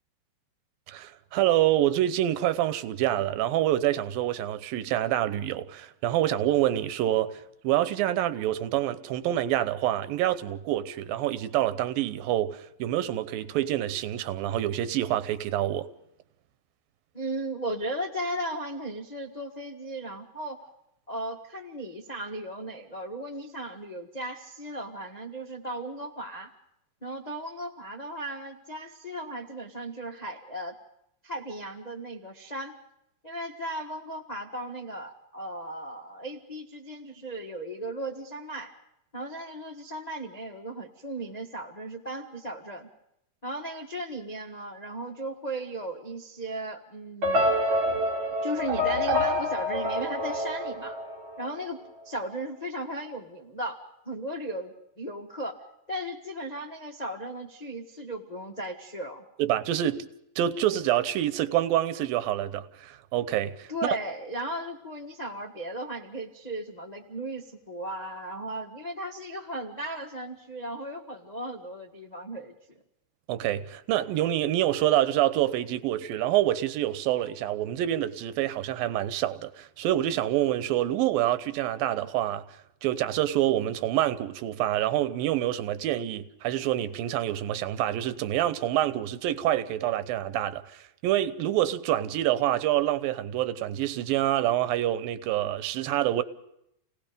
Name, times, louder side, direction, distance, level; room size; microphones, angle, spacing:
voice 1, 0.9-15.9 59.4-60.1 60.4-64.0 73.3-82.4 82.8-96.2, right 13 dB, 90° right, 2.8 m, -27 dB
voice 2, 17.1-20.6 21.1-26.5 27.0-30.7 31.2-32.8 33.2-38.7 39.1-42.9 43.4-47.6 48.4-51.0 51.4-51.8 52.0-55.6 55.9-59.2 63.7-72.8, right 1 dB, 75° left, 0.3 m, -36 dB
sound 1, 47.2-51.5, left 1 dB, 50° right, 7.5 m, -27 dB
29.5 x 18.0 x 5.2 m
omnidirectional pair, 4.0 m